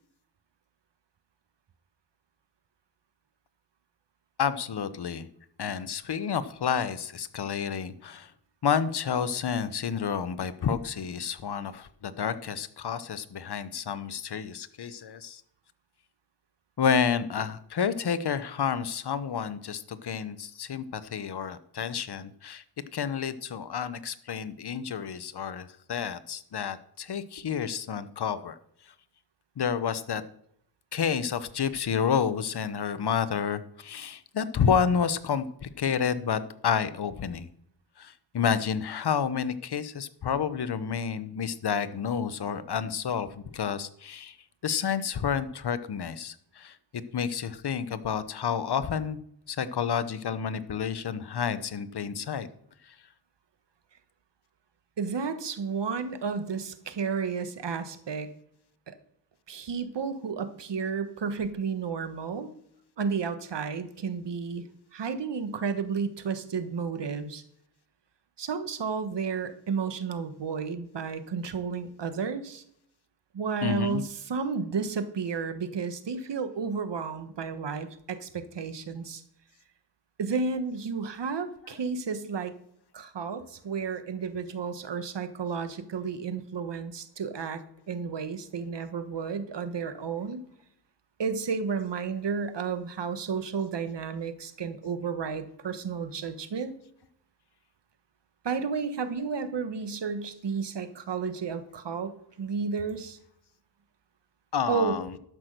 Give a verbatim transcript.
Absolutely. And speaking of lies escalating, Munchausen syndrome by proxy is one of the darkest causes behind some mysterious cases. When a caretaker harms someone just to gain sympathy or attention, it can lead to unexplained injuries or deaths that take years to uncover. There was that case of Gypsy Rose and her mother. That one was complicated but eye opening. Imagine how many cases probably remain misdiagnosed or unsolved because the signs weren't recognized. It makes you think about how often psychological manipulation hides in plain sight. That's one of the scariest aspects. People who appear perfectly normal on the outside can be hiding incredibly twisted motives. Some solve their emotional void by controlling others, while Mhm. some disappear because they feel overwhelmed by life expectations. Then you have cases like cults where individuals are psychologically influenced to act in ways they never would on their own. It's a reminder of how social dynamics can override personal judgment. By the way, have you ever researched the psychology of cult leaders? Um, Oh,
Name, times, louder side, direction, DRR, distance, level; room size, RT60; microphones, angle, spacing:
voice 1, 4.4-5.3 5.6-8.3 8.6-15.4 16.8-22.6 22.9-28.6 29.6-30.2 30.9-37.5 38.0-44.4 44.6-49.2 49.5-52.5 52.9-53.0 73.6-74.0 104.5-105.1, left 7 dB, 65° left, 14 dB, 1.0 m, -30 dB
voice 2, 55.0-58.3 58.9-59.0 59.5-62.5 63.0-64.6 64.9-67.4 68.4-72.6 73.3-79.2 80.2-82.5 82.9-90.4 91.2-96.7 98.4-103.2 104.7-105.0, right 5 dB, 75° right, 10 dB, 1.3 m, -32 dB
12.0 x 6.2 x 6.7 m, 0.70 s
cardioid pair, 55°, 43 cm